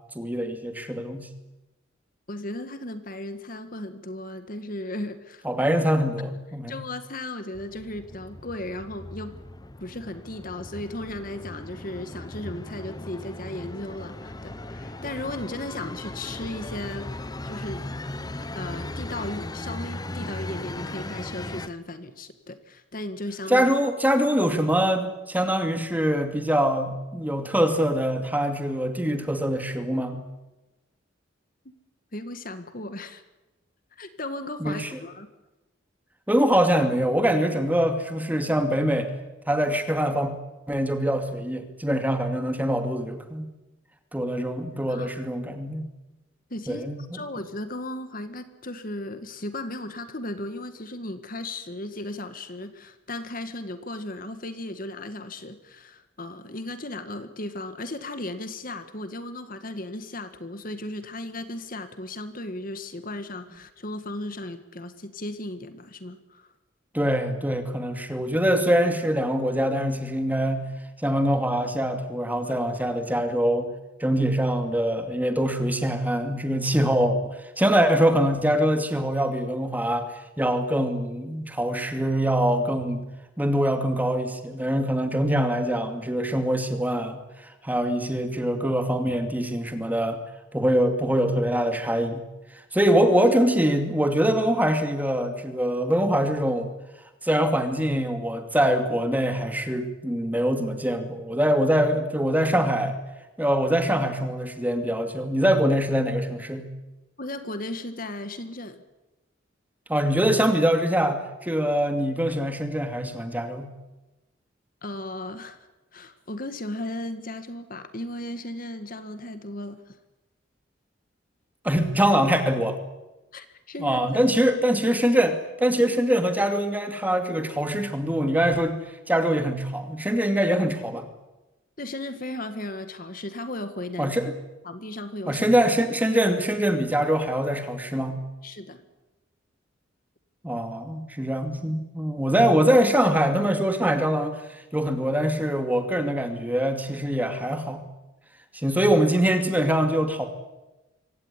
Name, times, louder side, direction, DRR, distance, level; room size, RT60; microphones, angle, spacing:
voice 1, 0.1-1.3 5.4-6.8 23.5-30.2 34.6-35.0 36.3-39.1 39.5-40.3 40.7-43.5 44.1-45.9 46.7-47.1 66.9-70.7 71.0-73.7 74.0-83.0 83.4-90.2 90.5-92.2 92.7-96.7 97.2-103.0 103.4-106.7 109.9-113.7 121.6-122.8 123.8-131.1 134.0-134.3 135.3-138.2 140.4-147.8 148.5-150.3, equal, 10° right, 7 dB, 2.4 m, -24 dB
voice 2, 2.3-5.5 6.7-9.3 9.8-17.1 17.5-18.0 18.3-23.7 32.1-33.2 33.9-35.3 44.9-45.1 46.5-46.9 47.1-66.5 107.2-108.8 114.8-120.0 123.3-124.2 124.5-124.6 131.8-134.2 134.6-135.5 138.4-138.8, left 1 dB, 45° left, 10 dB, 1.8 m, -36 dB
sound 1, 7.5-21.7, left 1 dB, 20° left, 0.9 m, -37 dB
24.5 x 17.5 x 9.9 m, 1.0 s
head